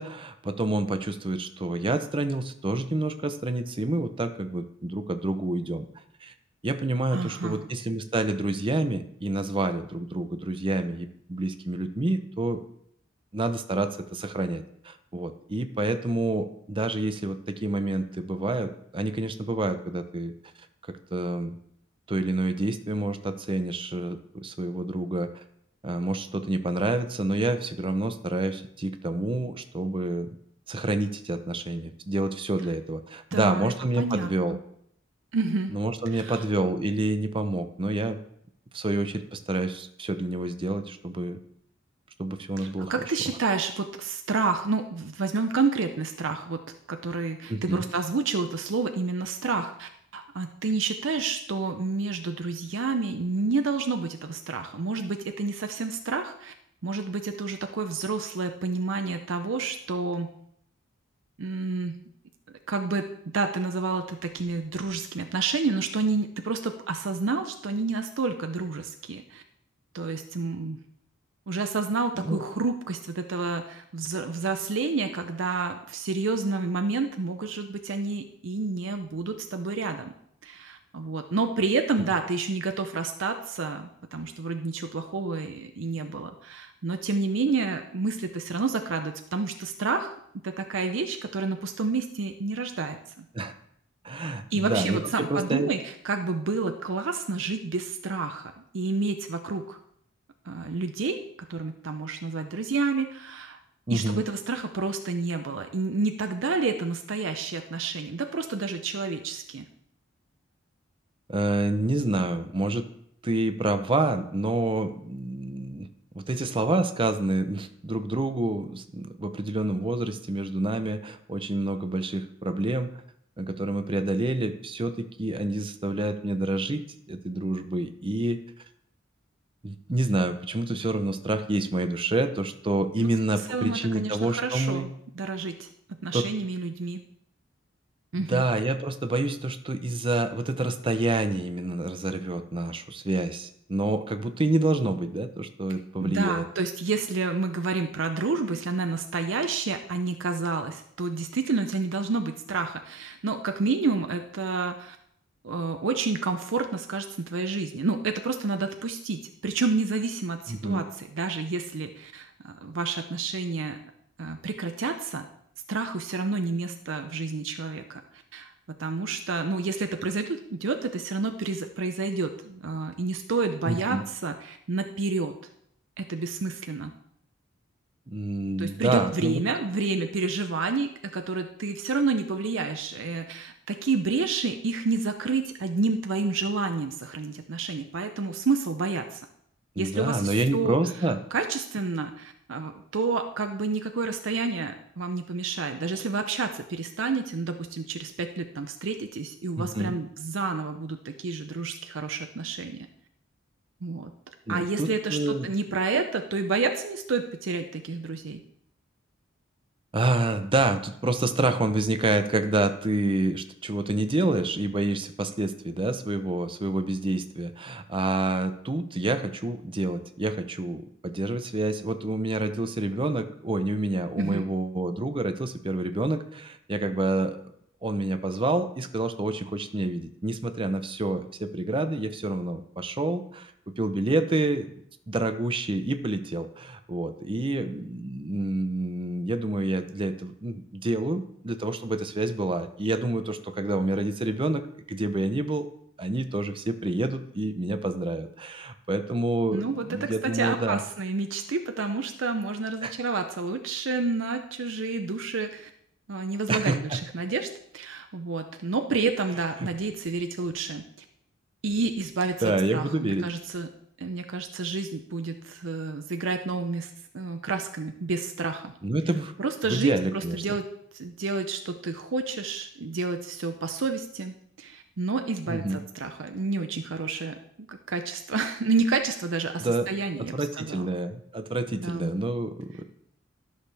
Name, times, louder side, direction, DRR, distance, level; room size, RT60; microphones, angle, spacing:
voice 1, 0.0-5.9 6.2-6.3 6.6-12.6 13.3-20.3 21.1-21.6 22.1-25.4 25.8-30.3 30.7-34.6 35.7-38.2 38.7-41.4 42.2-42.9 47.5-47.8 72.2-72.4 93.3-93.5 94.0-95.7 103.9-104.2 111.3-112.9 113.2-115.9 116.1-122.9 123.4-128.4 129.6-134.9 136.1-136.3 138.2-146.5 160.5-160.8 173.6-174.0 178.1-179.4 189.8-191.2 199.6-199.9 204.5-205.5 209.9-227.5 227.8-234.7 235.1-244.6 244.9-245.7 246.0-250.8 252.8-252.9 256.5-257.0 262.4-263.3 268.8-269.3 269.7-270.4 275.5-275.8 279.6-279.9 280.2-282.8, right 2 dB, 25° right, 9 dB, 0.6 m, -28 dB
voice 2, 7.1-7.7 33.3-34.6 35.3-35.7 36.1-36.4 42.6-46.6 46.9-56.5 56.8-60.3 61.4-62.0 62.7-69.4 69.9-70.8 71.5-80.1 80.4-90.1 90.4-93.3 94.5-99.8 100.5-103.6 103.9-109.7 133.0-133.1 133.5-137.0 138.1-138.4 146.0-155.0 155.4-162.3 162.6-163.8 164.2-165.3 165.7-168.0 168.3-175.3 176.0-176.9 178.6-189.2 189.8-190.8 191.3-202.9 203.8-204.1 204.5-208.4 224.2-224.4 249.5-255.7 256.1-260.8 261.6-263.7 264.0-268.7 269.4-270.6 270.9-277.4 277.7-280.8 281.8-282.1, right 4 dB, 85° right, 6 dB, 0.6 m, -29 dB
13.0 x 6.5 x 3.4 m, 0.70 s
head